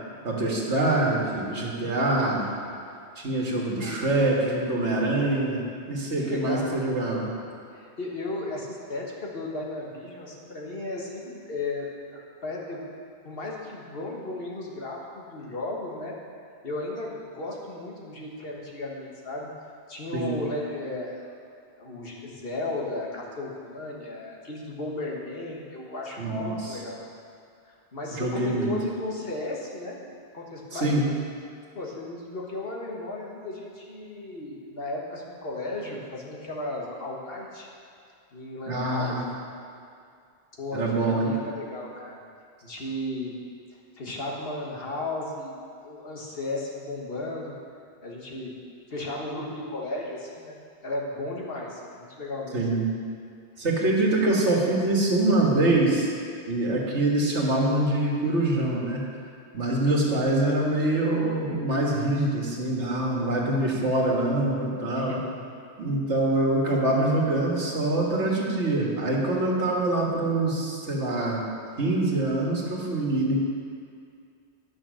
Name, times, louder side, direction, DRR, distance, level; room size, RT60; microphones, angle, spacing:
voice 1, 0.2-2.5 3.2-5.6 5.9-7.3 20.1-20.4 26.2-26.8 28.2-28.7 30.7-31.0 38.7-39.2 40.7-41.3 52.5-52.9 53.6-56.1 56.5-59.0 59.5-65.2 65.8-71.4 71.8-73.4, right 2 dB, 80° right, -3 dB, 1.9 m, -24 dB
voice 2, 6.1-6.7 7.7-12.8 13.2-16.1 16.6-19.5 19.9-21.3 21.8-27.0 27.7-30.0 30.3-30.9 31.7-37.7 38.3-39.3 40.6-42.2 42.6-43.3 43.7-45.6 45.8-47.5 48.0-48.6 48.9-52.7 53.6-53.7 59.7-60.1 64.9-65.5, left 2 dB, 55° left, -2 dB, 1.6 m, -35 dB
11.0 x 6.0 x 6.3 m, 2.4 s
omnidirectional pair, 1.2 m